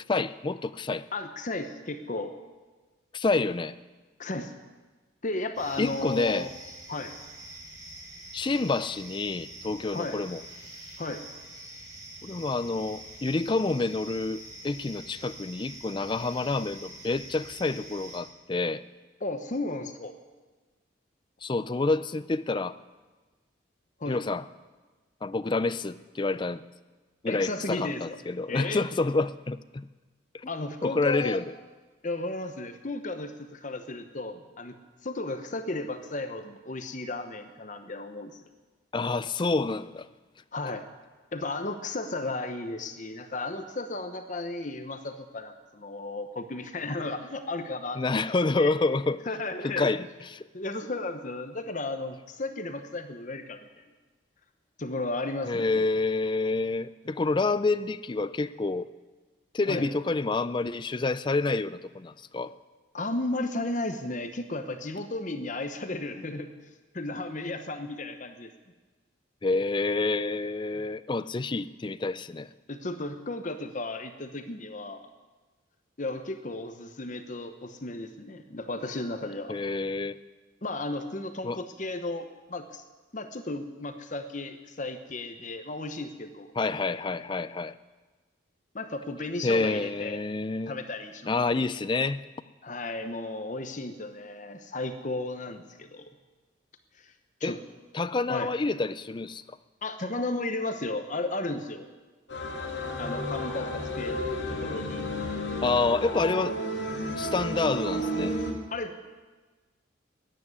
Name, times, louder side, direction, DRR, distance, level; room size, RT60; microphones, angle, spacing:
voice 1, 0.0-1.0 3.1-3.7 5.8-6.5 8.3-10.4 12.2-18.8 21.4-22.8 24.0-24.4 25.2-26.6 27.2-29.9 30.8-31.4 38.9-40.1 48.0-49.2 49.6-50.5 55.4-58.9 59.5-62.5 69.4-72.5 79.5-80.2 81.4-81.6 86.6-87.7 89.4-90.7 91.3-92.2 97.4-97.6 97.9-99.4 105.6-106.6 107.2-108.4, left 3 dB, 25° left, 15 dB, 0.4 m, -28 dB
voice 2, 1.1-2.3 4.2-4.5 5.2-6.5 6.9-7.1 9.9-10.2 11.0-11.2 19.2-20.1 24.0-24.2 27.3-28.2 28.5-28.8 30.5-31.4 32.0-34.8 35.0-38.4 40.5-40.8 41.3-48.3 48.6-48.7 49.3-49.9 50.5-53.8 54.8-55.8 59.7-59.9 62.9-66.5 66.9-68.5 72.7-75.1 76.0-79.6 80.6-82.8 83.1-86.5 88.7-90.2 90.7-91.3 92.6-96.1 96.9-97.1 97.4-97.6 98.3-98.5 99.8-101.9 103.0-105.1 108.7-109.0, left 2 dB, 40° left, 8 dB, 0.9 m, -34 dB
sound 1, 5.5-18.2, right 1 dB, 20° right, 4.9 m, -45 dB
sound 2, 102.3-108.5, equal, 60° left, 2.3 m, -32 dB
14.5 x 9.9 x 9.4 m, 1.3 s
head